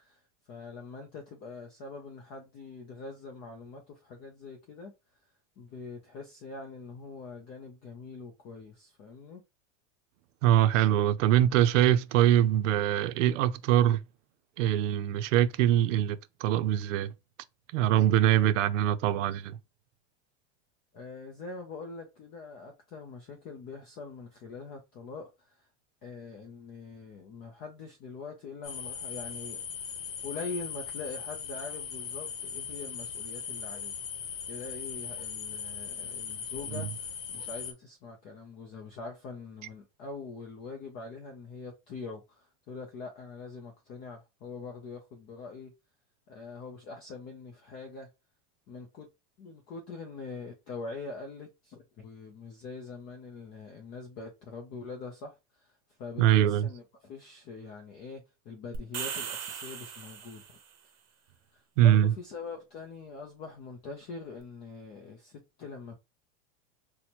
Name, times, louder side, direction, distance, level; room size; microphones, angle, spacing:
voice 1, 0.0-4.9 5.2-9.4 20.9-25.7 26.0-29.6 30.2-33.9 34.5-45.7 46.3-48.1 48.7-49.1 49.4-60.6 61.5-66.0, left 4 dB, 25° left, 0.4 m, -43 dB
voice 2, 10.4-14.0 14.6-17.1 17.7-19.6 36.7-36.8 56.2-56.7 61.8-62.1, right 11 dB, 80° right, 0.5 m, -23 dB
sound 1, 28.6-37.7, left 7 dB, 70° left, 0.9 m, -39 dB
sound 2, 58.7-60.7, right 7 dB, 45° right, 0.9 m, -38 dB
4.2 x 2.1 x 2.9 m
supercardioid pair, 165°, 37 cm